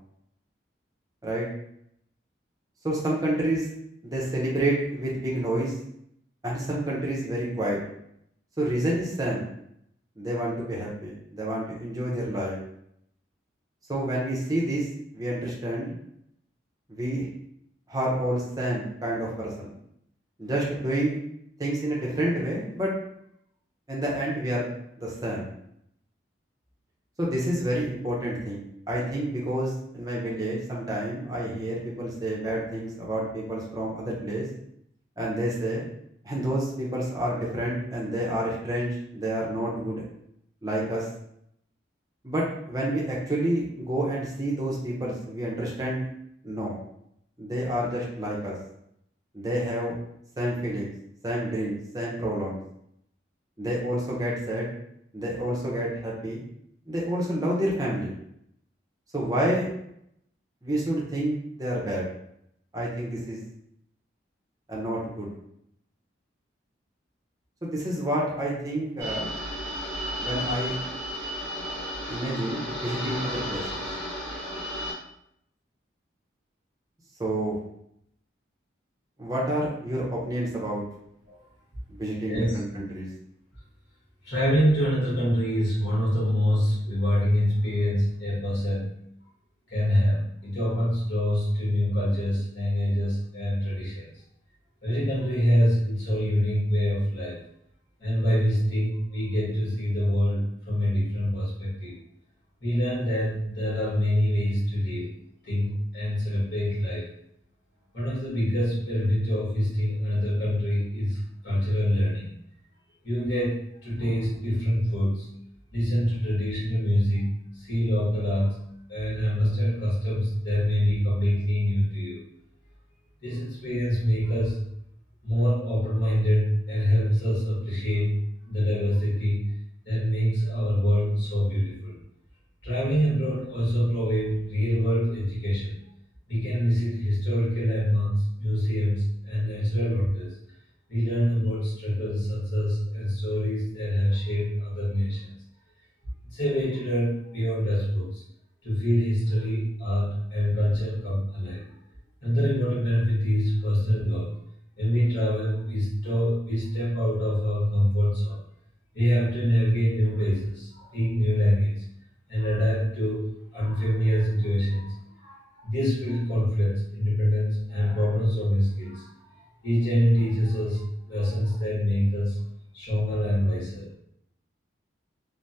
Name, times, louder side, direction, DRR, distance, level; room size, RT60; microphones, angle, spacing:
voice 1, 2.8-3.7 4.0-5.7 6.4-7.8 8.6-9.5 10.2-12.6 13.9-14.9 15.1-15.9 16.9-17.3 17.9-19.7 20.4-21.2 21.6-22.9 23.9-24.7 25.0-25.5 27.2-34.5 35.2-35.8 36.2-40.0 40.6-41.1 42.2-46.0 46.4-46.8 47.4-48.5 49.3-50.0 50.4-50.9 51.2-52.6 53.6-54.7 55.1-56.4 56.9-58.1 59.1-59.7 60.6-62.1 62.7-63.4 64.7-65.3 67.6-69.4 70.2-70.7 72.1-73.8 77.2-77.6 79.2-80.8 82.0-83.1, right 1 dB, 20° right, -5 dB, 0.6 m, -29 dB
sound 1, 69.0-74.9, equal, 10° left, 0.9 m, -33 dB
voice 2, 84.2-88.9 89.7-94.1 94.8-97.4 98.0-101.9 102.6-105.1 105.4-107.1 107.9-112.3 113.0-115.3 115.7-118.6 118.9-122.2 123.2-124.6 125.2-128.2 128.5-129.5 129.8-132.0 132.6-135.8 136.3-140.3 140.9-145.3 146.3-148.2 148.6-151.7 152.2-154.4 154.8-158.4 158.9-161.7 162.3-169.1 169.4-172.4 172.7-173.9, equal, 65° left, -7 dB, 1.4 m, -25 dB
3.3 x 2.1 x 2.7 m, 0.74 s
head